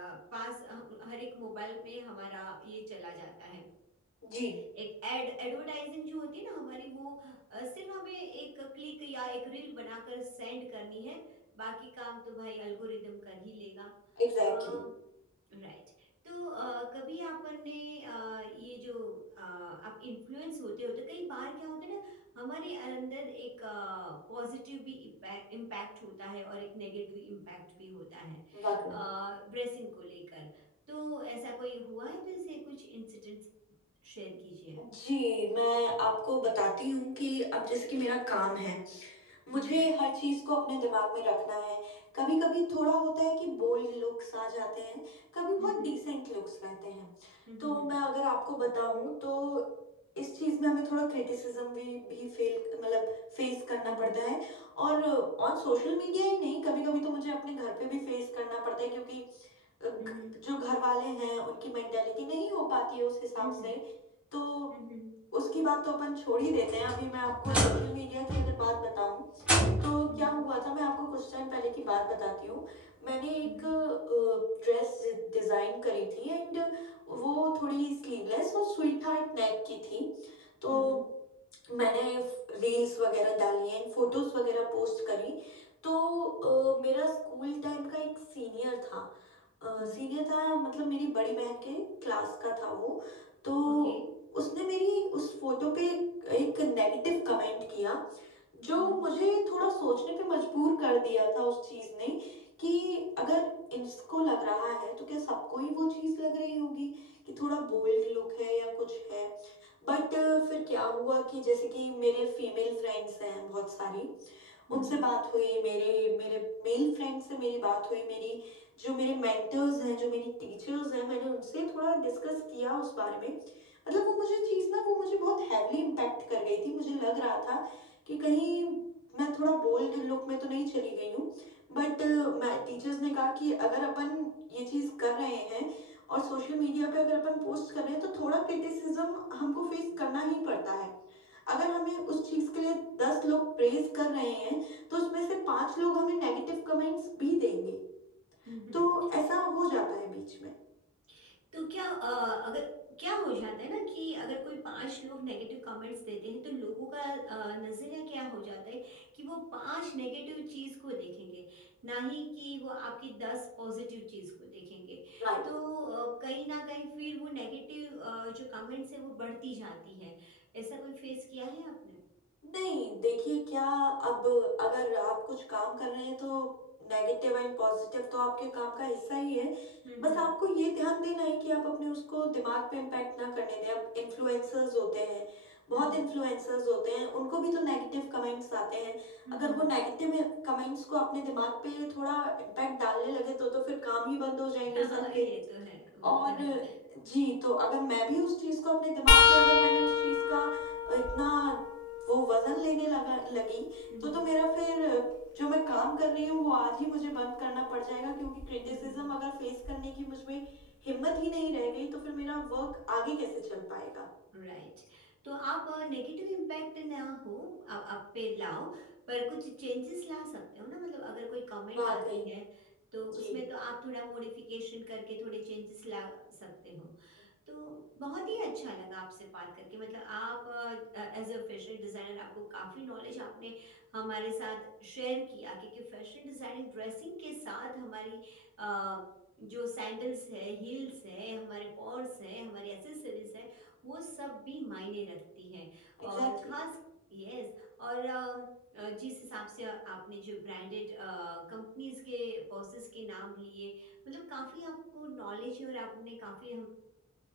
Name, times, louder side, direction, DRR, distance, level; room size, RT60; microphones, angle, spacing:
voice 1, 0.0-3.7 4.5-11.2 11.5-13.9 14.5-14.9 15.5-33.4 34.0-34.8 39.5-39.8 45.6-45.9 47.5-47.9 53.8-54.1 60.0-60.3 63.4-63.7 64.7-65.2 67.5-67.9 70.1-70.4 73.4-73.7 80.7-81.1 89.8-90.1 93.6-94.1 98.8-99.0 114.7-115.0 148.5-148.8 151.1-152.7 153.0-171.9 179.8-180.2 185.7-186.0 189.2-189.7 194.7-196.8 203.9-204.2 208.6-209.1 214.3-239.0 239.4-246.7 247.1-248.4 248.7-256.7, right 1 dB, 80° right, -5 dB, 1.1 m, -41 dB
voice 2, 4.2-4.6 14.2-14.8 28.5-29.0 34.8-49.6 50.2-59.2 59.8-60.0 60.4-63.8 64.3-64.7 65.3-69.2 69.5-81.0 81.6-88.1 88.3-89.0 89.6-93.9 94.3-98.3 98.5-107.1 107.4-123.3 123.6-128.8 129.1-140.9 141.3-147.8 148.7-150.5 165.2-165.4 172.4-176.5 176.8-179.7 180.0-195.3 196.0-196.6 196.9-201.6 202.1-205.1 205.3-210.4 210.8-214.1 221.8-222.3 223.2-223.4 246.0-246.5, equal, 65° left, -3 dB, 0.9 m, -32 dB
sound 1, 66.4-68.0 68.3-68.8 69.4-70.1 71.3-71.4 72.0-72.1 73.7-73.8, equal, 5° right, 0.4 m, -30 dB
sound 2, 199.1-202.8 203.4-205.3 208.2-208.4 209.6-209.8 211.1-211.2, left 7 dB, 90° left, 0.6 m, -28 dB
3.1 x 2.2 x 2.5 m, 0.80 s
head